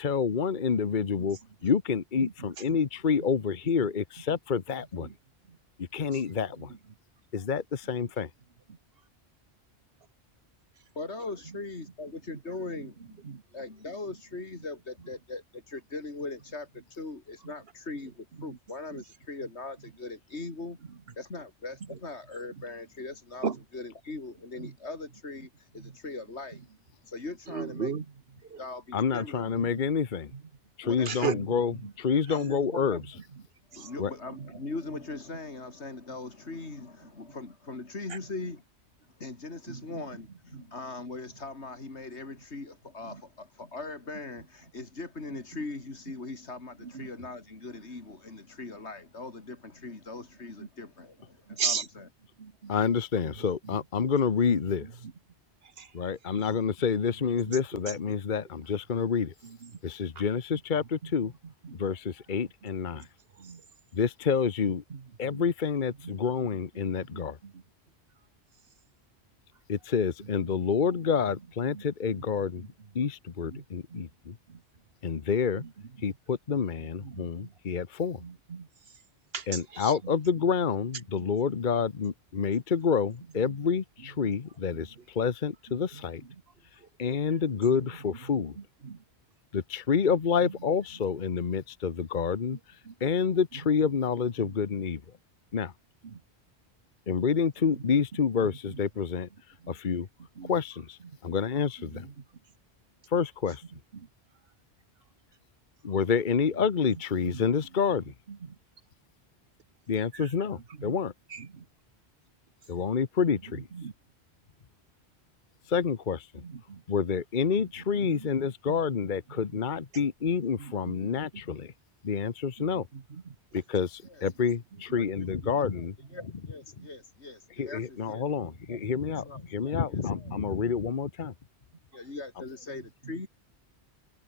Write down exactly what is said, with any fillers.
tell one individual, you can eat from any tree over here except for that one. You can't eat that one. Is that the same thing? For those trees, like what you're doing, like those trees that that, that that that you're dealing with in chapter two, it's not trees with fruit. One of them is a tree of knowledge of good and evil. That's not that's, that's not an herb-bearing tree. That's a knowledge of good and evil. And then the other tree is a tree of life. So you're trying mm-hmm. to make it all be. I'm not trying to make anything. Trees don't grow. Trees don't grow herbs. You, right. I'm, I'm using what you're saying, and I'm saying that those trees, from from the trees you see in Genesis one. Um, where it's talking about he made every tree for, uh, for, uh, for herb bearing, it's different in the trees you see where he's talking about the tree of knowledge and good and evil and the tree of life. Those are different trees. Those trees are different. That's all I'm saying. I understand. So I'm going to read this, right? I'm not going to say this means this or that means that. I'm just going to read it. This is Genesis chapter two, verses eight and nine. This tells you everything that's growing in that garden. It says, and the Lord God planted a garden eastward in Eden, and there he put the man whom he had formed. And out of the ground the Lord God made to grow every tree that is pleasant to the sight and good for food. The tree of life also in the midst of the garden, and the tree of knowledge of good and evil. Now, in reading two, these two verses, they present a few questions. I'm going to answer them. First question. Were there any ugly trees in this garden? The answer is no, there weren't. There were only pretty trees. Second question. Were there any trees in this garden that could not be eaten from naturally? The answer is no, because every tree in the garden. Yes, yes, yes. He, he, no, hold on. He, hear me out. Hear me out. I'm, I'm gonna read it one more time. Yeah, you got to say the tree.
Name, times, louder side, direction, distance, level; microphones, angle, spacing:
voice 1, 0.0-1.4 1.6-5.1 5.8-6.7 7.3-8.3 28.9-30.3 30.8-33.0 34.0-34.1 52.7-54.9 55.9-59.3 59.8-61.3 61.8-63.0 63.9-64.8 65.2-67.4 69.7-72.6 72.9-74.3 75.0-75.6 76.0-78.2 79.5-86.2 87.0-88.5 89.5-92.6 93.0-95.0 95.5-95.7 97.1-99.3 99.7-100.1 100.5-102.1 103.1-103.6 105.8-108.1 109.9-111.1 112.7-113.7 115.7-116.4 116.9-121.7 122.0-122.9 123.5-125.9 127.6-131.3, left 6 dB, 50° left, 1.1 m, -28 dB
voice 2, 11.0-13.2 13.5-20.8 21.2-26.7 27.0-27.9 28.6-29.5 30.8-31.4 32.3-33.0 33.7-38.6 39.2-52.1 124.1-124.2 124.9-125.3 125.6-128.2 128.7-128.9 129.2-130.3 131.9-133.3, left 3 dB, 80° left, 3.7 m, -40 dB
voice 3, 27.5-28.0 28.5-28.6 29.6-29.9 30.3-30.4 31.0-31.9 32.6-32.7 33.7-33.9 38.1-38.2 39.7-39.8 40.5-40.6 46.8-46.9 51.5-51.8 52.4-52.7 53.7-53.8 55.8-55.9 56.5-56.6 57.4-57.6 59.4-59.7 61.0-61.1 61.6-61.8 63.4-63.6 64.9-65.0 65.3-65.4 66.0-66.5 66.8-67.6 71.7-71.8 73.5-73.6 73.9-74.0 74.5-74.6 75.5-75.7 76.0-76.1 76.8-77.5 78.2-78.7 79.3-80.1 81.2-81.3 84.7-84.9 87.3-87.8 88.8-89.0 90.4-90.5 92.8-92.9 94.4-94.5 96.0-96.2 97.7-97.8 98.4-98.8 99.6-99.7 100.4-100.5 101.8-102.1 103.9-104.1 107.2-107.5 108.3-108.5 110.1-110.3 110.8-111.0 111.3-111.6 113.7-113.9 116.4-116.8 117.5-117.6 118.0-118.3 118.7-118.8 119.3-119.5 119.9-120.1 120.6-121.2 122.6-123.2 126.8-126.9 130.2-130.7, right 6 dB, 60° right, 1.6 m, -38 dB
omnidirectional pair, 1.1 m